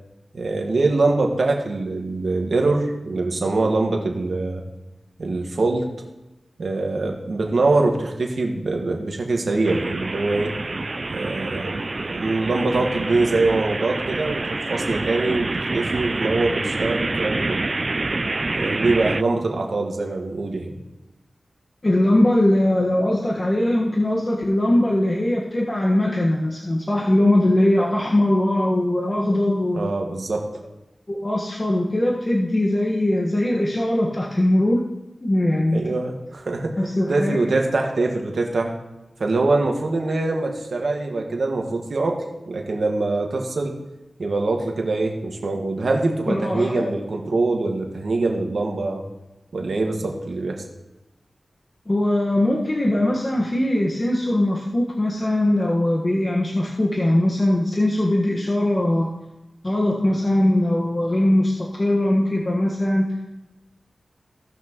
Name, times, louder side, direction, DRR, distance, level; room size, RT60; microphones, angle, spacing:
voice 1, 0.3-4.6 5.2-5.9 6.6-10.5 11.1-17.6 18.5-20.8 29.7-30.5 35.7-36.8 37.1-38.7 39.2-43.8 44.2-49.0 49.5-50.6, right 3 dB, 75° right, 2 dB, 1.7 m, -23 dB
sound 1, 9.6-19.2, right 2 dB, 45° right, 0.3 m, -27 dB
voice 2, 21.8-29.9 31.1-34.8 35.2-35.8 36.8-37.4 46.3-46.8 51.9-59.1 59.6-63.1, left 1 dB, 35° left, -2 dB, 1.4 m, -20 dB
17.0 x 6.1 x 3.0 m, 1.0 s
cardioid pair, 50°, 0 cm